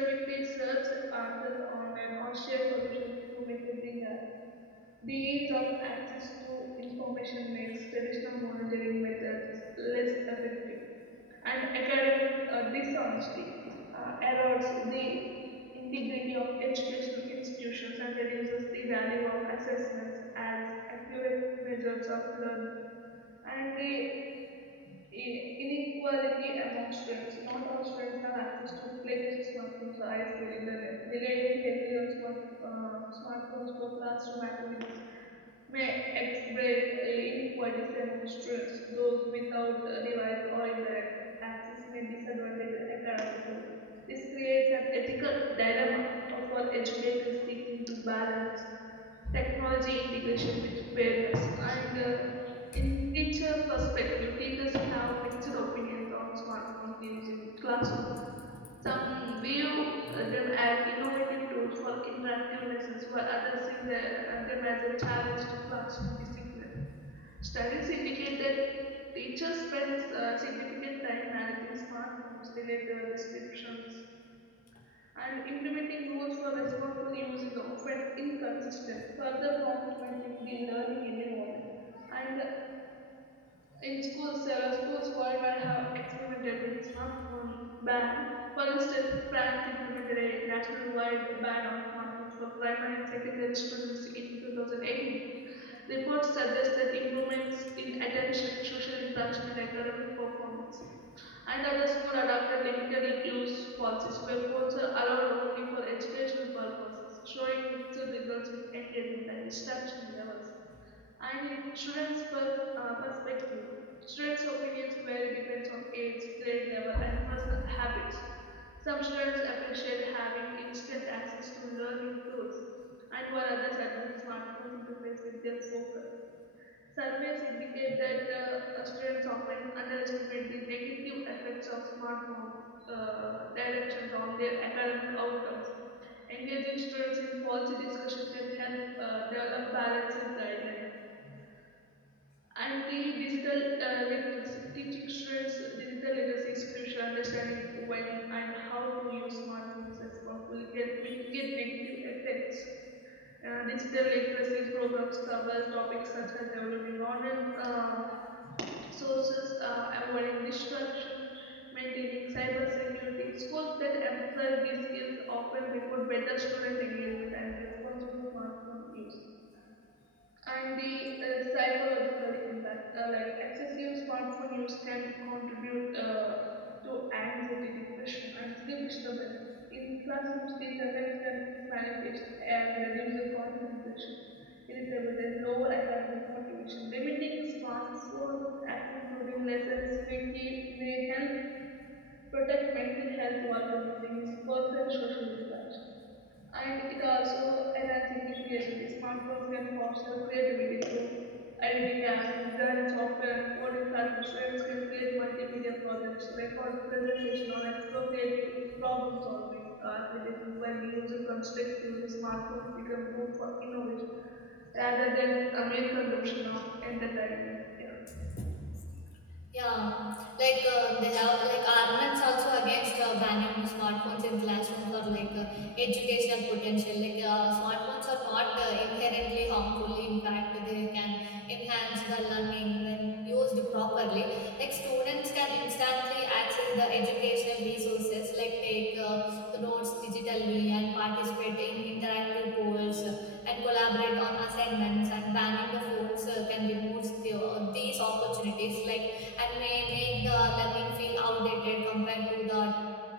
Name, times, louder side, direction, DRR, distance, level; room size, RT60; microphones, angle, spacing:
voice 1, 0.0-4.2 5.0-9.4 9.8-10.4 10.7-10.8 11.4-15.2 15.7-20.6 20.9-21.3 21.6-22.7 23.4-24.0 25.1-32.3 32.6-35.3 35.7-41.0 41.4-41.5 41.9-43.6 44.1-46.0 46.3-48.5 49.0-52.3 52.7-58.0 58.8-66.7 67.1-68.5 69.1-74.0 75.1-81.6 82.1-82.5 83.7-88.3 88.6-95.2 95.5-100.6 101.2-106.9 107.2-110.4 111.2-113.7 114.1-118.2 118.8-122.5 123.1-126.1 126.6-132.5 132.9-135.6 136.0-140.8 142.5-152.7 153.0-158.0 158.9-169.2 170.5-176.4 176.8-179.3 179.7-181.4 181.7-184.2 184.7-191.3 192.3-195.6 196.5-201.1 201.6-208.5 208.8-214.5 214.7-217.9, right 1 dB, 50° right, -4 dB, 4.9 m, -34 dB
voice 2, 207.2-207.7 218.3-218.5 219.5-219.9 220.2-252.7, left 1 dB, 40° left, -2 dB, 4.9 m, -31 dB
29.5 x 23.0 x 4.8 m, 2.8 s
head